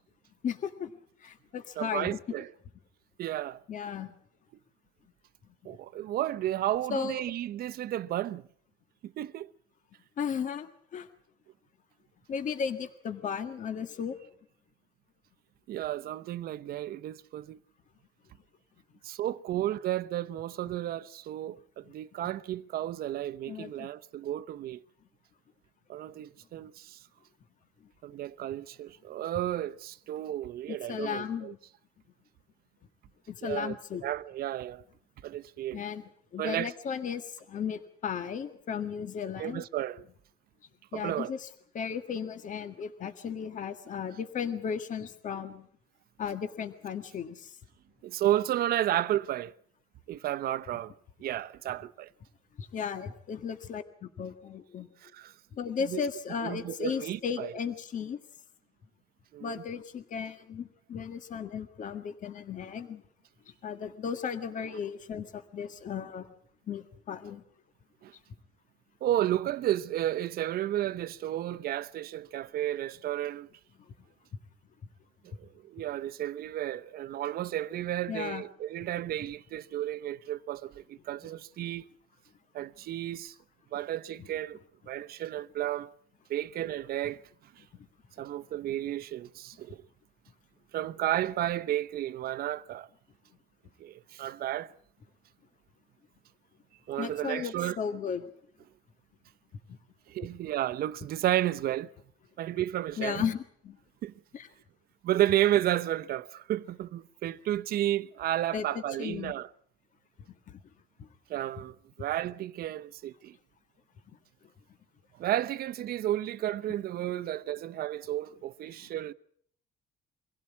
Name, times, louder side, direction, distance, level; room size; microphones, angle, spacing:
voice 1, 0.4-0.9 1.2-2.2 3.7-4.2 5.6-5.8 6.9-7.2 10.2-11.1 12.3-14.2 21.8-21.9 23.5-23.9 30.7-31.6 33.3-34.0 35.7-36.0 36.3-39.6 40.9-41.5 41.7-45.7 46.2-47.6 52.6-54.9 55.5-58.2 59.4-63.0 63.6-66.3 66.7-67.4 78.1-78.4 97.0-98.3 99.7-99.8 103.0-103.8 104.3-104.5 108.5-108.7 109.0-109.3 110.5-110.6 111.0-111.1, left 7 dB, 50° left, 1.8 m, -35 dB
voice 2, 1.8-2.5 3.2-3.6 5.6-8.4 9.0-9.5 15.7-17.6 19.0-24.8 25.9-27.0 28.0-31.5 33.4-33.7 34.0-34.8 35.2-35.8 36.4-36.7 39.4-40.0 40.9-41.3 48.0-49.5 50.1-50.9 51.2-52.1 55.0-55.3 55.9-56.0 56.4-57.5 59.3-59.6 68.0-68.1 69.0-73.5 75.2-81.9 82.5-83.3 83.7-84.6 84.9-85.9 86.3-87.2 88.2-89.8 90.7-92.9 93.8-94.7 96.9-97.8 100.1-101.9 102.4-103.3 104.0-104.1 105.0-109.5 111.3-113.4 115.2-119.1, right 13 dB, 65° right, 0.8 m, -32 dB
24.5 x 16.5 x 8.4 m
cardioid pair, 110°, 17 cm